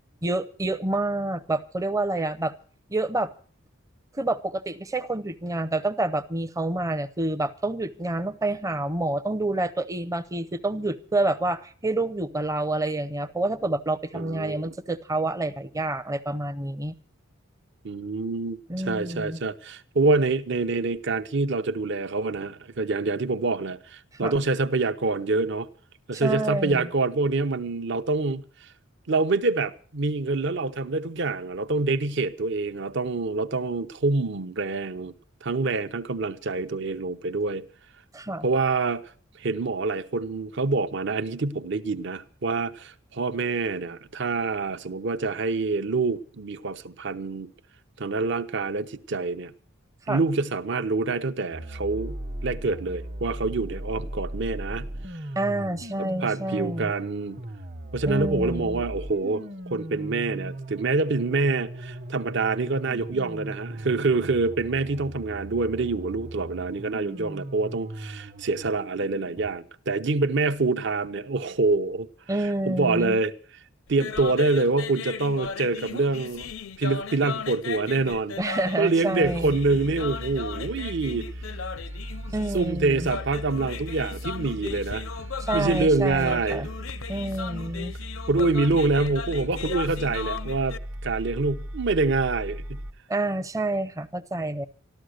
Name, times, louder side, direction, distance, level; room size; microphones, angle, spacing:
voice 1, 0.2-2.5 2.9-3.3 4.2-16.9 18.7-19.4 24.2-24.3 26.1-26.9 38.1-38.5 50.1-50.2 55.4-56.9 58.1-58.8 72.3-73.2 78.4-79.5 82.3-83.1 85.4-86.7 87.1-88.0 93.1-94.6, right 2 dB, 15° right, 0.6 m, -28 dB
voice 2, 14.1-14.6 17.8-25.7 26.1-28.4 29.1-35.1 35.4-37.7 38.4-39.0 39.4-47.5 48.0-49.5 50.1-52.2 52.4-54.9 56.0-57.4 57.9-72.1 72.4-73.3 73.9-76.5 76.8-78.4 78.8-81.3 82.5-85.0 85.5-86.7 88.3-92.8, right 3 dB, 60° right, 0.7 m, -26 dB
sound 1, 51.5-69.5, right 1 dB, 40° right, 1.1 m, -38 dB
sound 2, 73.9-90.8, left 6 dB, 75° left, 0.6 m, -37 dB
sound 3, 79.2-92.9, equal, 80° right, 1.3 m, -37 dB
13.5 x 13.0 x 6.4 m
head